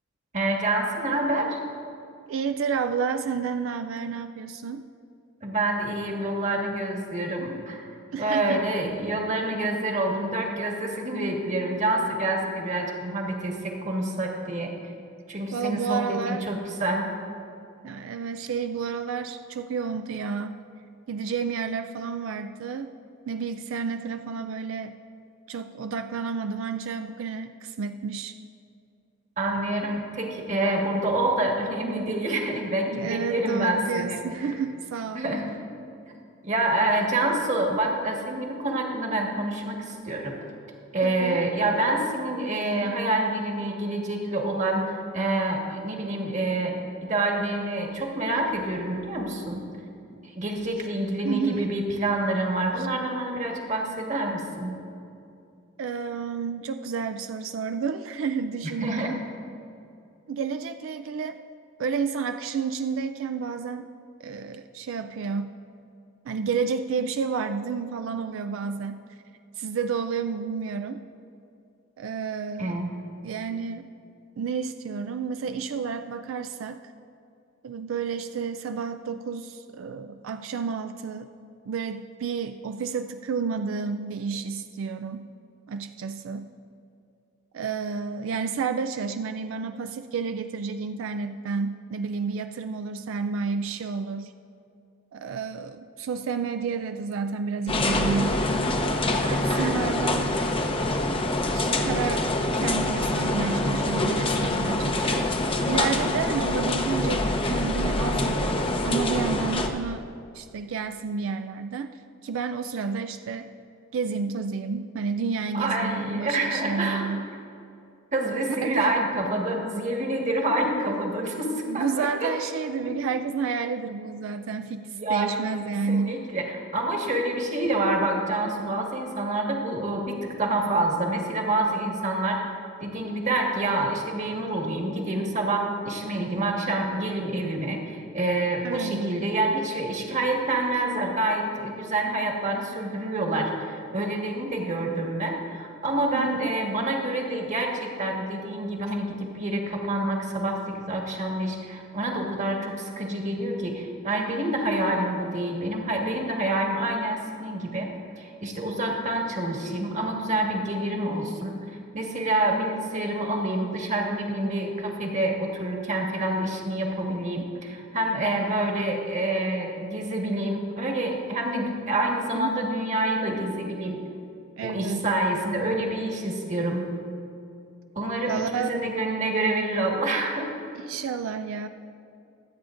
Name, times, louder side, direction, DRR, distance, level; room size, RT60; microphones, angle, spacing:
voice 1, 0.3-1.6 5.4-7.9 8.2-14.7 15.3-17.1 29.4-34.5 35.1-35.5 36.4-40.4 40.9-46.7 47.0-49.6 50.3-54.7 58.8-59.2 72.6-72.9 99.2-99.8 115.5-117.0 118.1-122.3 122.8-122.9 124.9-125.4 125.6-132.4 132.8-157.9 158.2-161.5 161.9-174.0 174.6-176.9 177.9-180.5, right 1 dB, 40° right, 0 dB, 1.5 m, -27 dB
voice 2, 2.3-4.8 8.1-8.6 15.5-16.4 17.8-20.6 21.1-22.9 23.3-24.9 25.5-28.3 32.9-35.2 41.0-41.4 51.2-51.7 52.8-52.9 55.8-59.2 60.3-61.4 61.8-63.9 64.2-65.5 66.3-69.0 69.6-71.0 72.0-72.8 73.2-73.9 74.4-76.8 77.6-81.3 81.7-85.3 85.7-86.5 87.5-94.3 95.1-98.4 99.3-100.4 100.9-101.2 101.5-102.3 102.6-108.5 108.8-110.1 110.3-111.9 112.2-113.5 113.9-117.2 118.6-118.9 121.7-126.1 138.6-139.2 146.1-146.5 172.3-172.5 174.6-175.1 178.3-178.9 180.9-181.7, right 5 dB, 90° right, 9 dB, 0.4 m, -30 dB
sound 1, 97.7-109.7, left 2 dB, 30° left, 0.7 m, -25 dB
23.5 x 8.5 x 2.5 m, 2.5 s
head